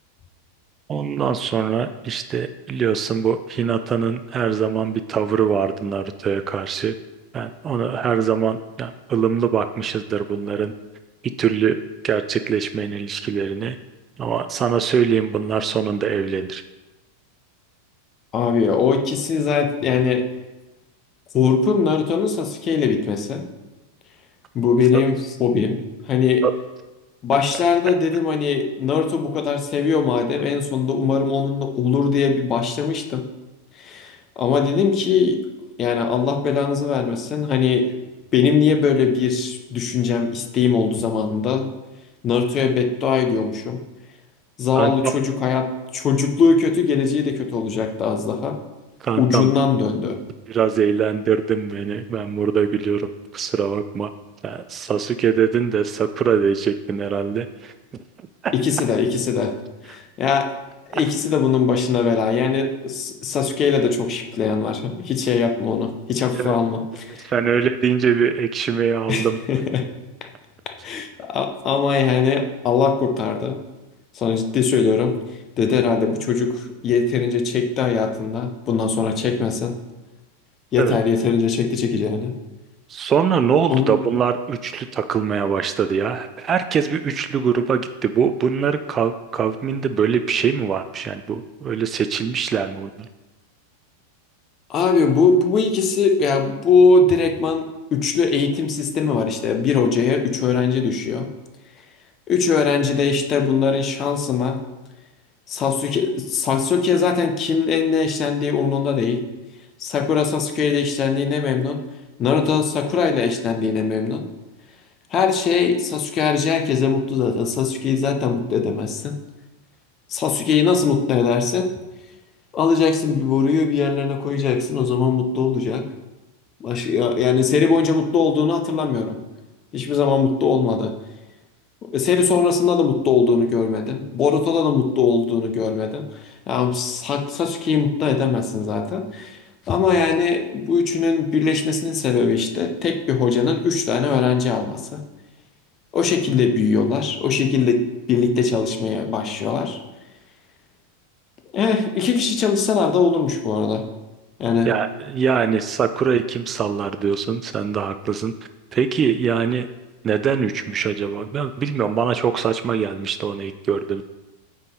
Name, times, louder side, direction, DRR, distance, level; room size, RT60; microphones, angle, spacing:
voice 1, 0.9-6.9 7.3-10.7 11.4-11.8 12.0-13.8 14.2-16.6 24.9-25.0 26.4-26.5 27.9-28.0 44.7-44.9 49.0-49.5 50.5-53.1 53.3-54.1 54.4-57.7 58.4-58.5 59.9-60.0 60.9-61.0 66.3-66.6 67.2-69.4 80.8-81.0 82.9-93.1 154.6-158.3 158.7-159.7 160.0-164.0, right 7 dB, 25° right, 9 dB, 0.3 m, -22 dB
voice 2, 18.3-20.2 21.3-23.5 24.5-25.8 26.1-26.4 27.2-33.2 33.8-35.4 35.8-38.0 38.3-41.7 42.2-43.8 44.6-45.7 45.9-48.6 49.2-50.2 58.5-59.5 59.9-60.5 60.9-67.3 69.1-69.9 70.8-73.5 74.1-75.1 75.6-79.7 80.7-82.3 83.7-83.9 94.7-97.7 97.9-101.3 102.3-104.6 105.5-109.2 109.8-111.8 112.2-114.2 115.1-119.1 120.1-121.7 122.5-125.8 126.6-129.2 129.7-130.9 131.9-136.0 136.5-139.4 139.7-145.0 145.9-147.8 148.1-149.8 151.5-153.8 154.4-154.7, left 5 dB, 30° left, 5 dB, 0.7 m, -20 dB
8.9 x 3.6 x 4.2 m, 1.1 s
figure-of-eight pair, 90°, 0 cm